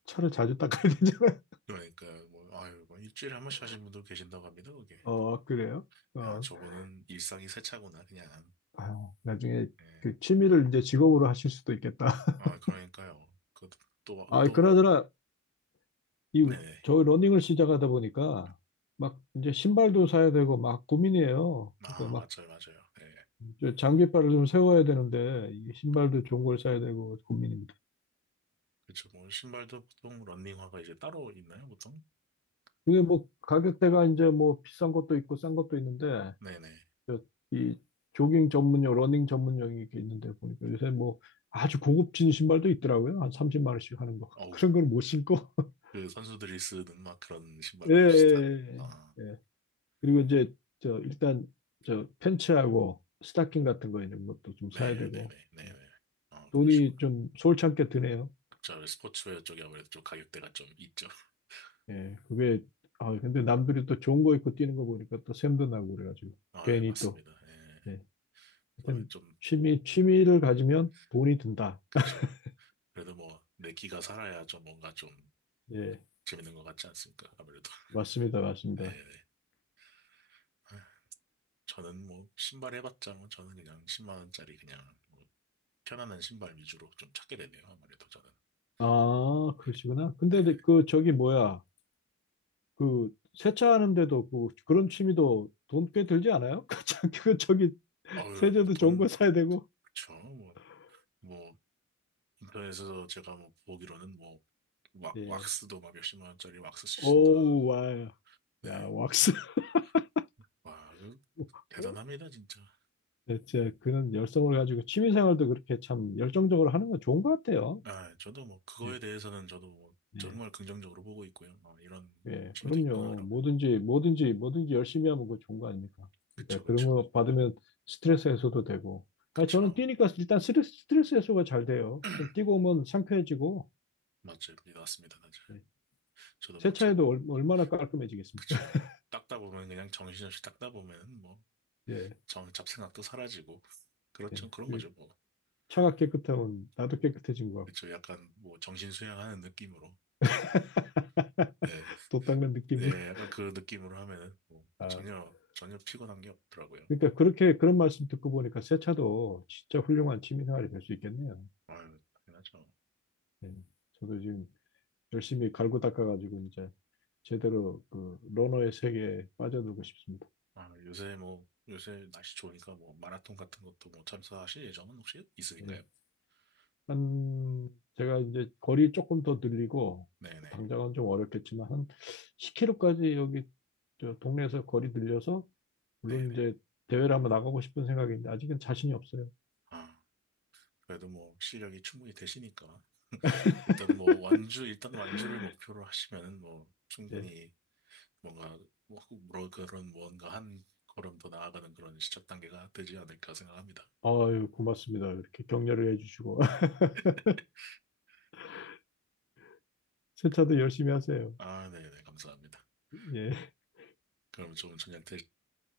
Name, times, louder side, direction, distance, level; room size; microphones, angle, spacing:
voice 1, 0.1-1.4 5.1-5.8 6.1-6.4 8.8-9.7 10.0-12.4 14.3-15.0 16.3-16.5 16.8-18.5 19.0-21.7 22.0-22.2 23.4-27.7 32.9-36.3 37.1-37.2 37.5-37.8 38.1-41.2 41.5-44.3 44.6-45.7 47.9-48.9 49.2-49.4 50.0-50.5 50.8-51.5 51.9-55.3 56.5-58.3 61.9-62.6 63.0-66.3 66.7-67.1 67.9-68.0 68.8-69.1 69.4-72.2 75.7-76.0 77.9-78.9 88.8-91.6 92.8-93.1 93.4-97.7 98.1-99.6 105.2-105.4 107.0-108.1 108.6-110.2 111.8-112.0 113.3-117.8 118.8-118.9 120.1-120.2 122.3-125.9 126.5-127.5 127.9-129.0 129.4-132.0 132.4-133.6 135.5-135.6 136.6-138.2 138.5-138.7 141.9-142.1 144.7-144.8 145.7-147.7 150.2-151.5 152.1-152.9 154.8-155.0 156.9-161.4 163.4-163.6 164.0-164.5 165.1-166.7 167.3-170.2 175.6-175.8 176.9-177.7 178.0-180.0 180.5-183.4 184.0-185.4 186.0-186.5 186.9-189.3 193.2-193.8 195.0-195.5 197.1-197.2 204.0-205.2 205.5-206.9 207.3-207.4 208.4-208.8 210.2-211.3 212.9-213.5, left 4 dB, 55° left, 0.5 m, -27 dB
voice 2, 1.7-5.1 6.2-8.5 9.8-10.0 12.4-13.3 14.1-14.6 16.4-16.8 21.8-23.2 28.9-32.0 36.4-36.8 44.4-44.6 45.9-48.4 48.8-49.1 54.7-56.0 56.3-56.8 58.6-61.8 66.5-67.9 68.3-68.6 68.9-69.3 71.0-71.1 72.0-72.3 72.6-75.3 76.3-78.0 78.7-79.2 79.8-81.0 81.7-85.2 85.9-88.3 88.8-88.9 89.6-89.7 90.3-90.6 98.2-99.1 99.9-100.6 100.9-101.6 102.4-104.4 104.9-107.5 108.3-108.4 108.6-109.0 110.6-111.2 111.7-112.8 117.8-119.9 120.2-122.2 122.5-123.4 126.5-126.9 129.5-129.8 132.0-132.4 134.2-135.5 136.2-136.9 137.6-137.7 138.4-138.8 139.1-141.4 141.9-143.8 144.1-145.1 147.7-149.9 151.6-152.4 152.7-156.9 161.7-162.0 162.3-162.7 170.6-175.8 176.5-176.6 180.2-180.6 186.1-186.4 189.7-190.0 190.5-192.8 193.2-193.4 193.8-197.5 197.9-200.6 201.0-203.9 207.6-207.8 208.1-208.3 211.4-212.6 212.9-213.1 214.3-215.2, right 5 dB, 50° right, 1.0 m, -45 dB
7.4 x 5.7 x 3.8 m
head